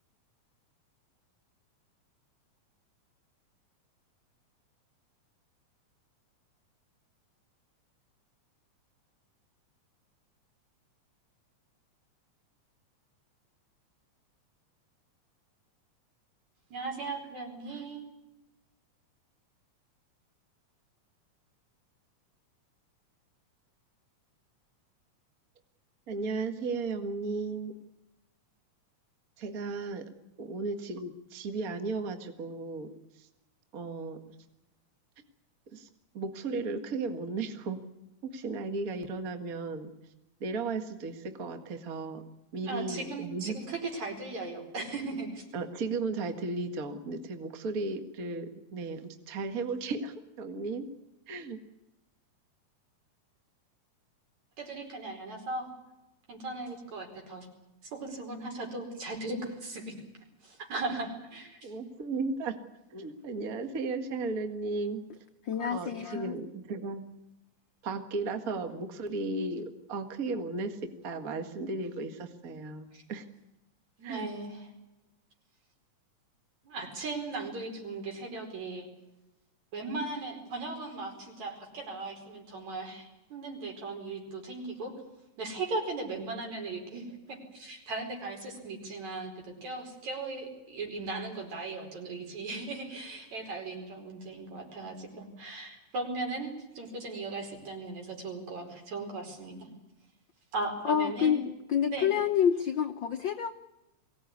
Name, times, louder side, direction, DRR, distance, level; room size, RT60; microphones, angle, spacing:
voice 1, 16.7-18.0 42.7-45.4 54.6-55.7 56.3-57.5 57.9-59.9 60.7-61.6 74.0-74.5 76.7-78.9 79.7-83.0 83.3-84.9 85.4-87.0 87.3-89.3 89.6-99.6 100.5-101.4 101.9-102.1, right 3 dB, 65° right, 3 dB, 6.0 m, -37 dB
voice 2, 26.1-27.7 29.4-30.1 30.4-32.9 33.2-33.3 33.7-34.2 35.7-35.9 36.1-37.8 38.2-39.9 40.4-42.2 42.5-43.6 45.5-50.9 51.3-51.6 61.6-62.6 62.9-65.1 65.7-67.0 67.8-73.3 74.0-74.3, right 3 dB, 35° right, 7 dB, 1.9 m, -35 dB
voice 3, 65.4-66.3 100.8-103.5, left 8 dB, 80° left, 7 dB, 1.0 m, -28 dB
23.5 x 17.5 x 9.6 m, 0.96 s
omnidirectional pair, 3.5 m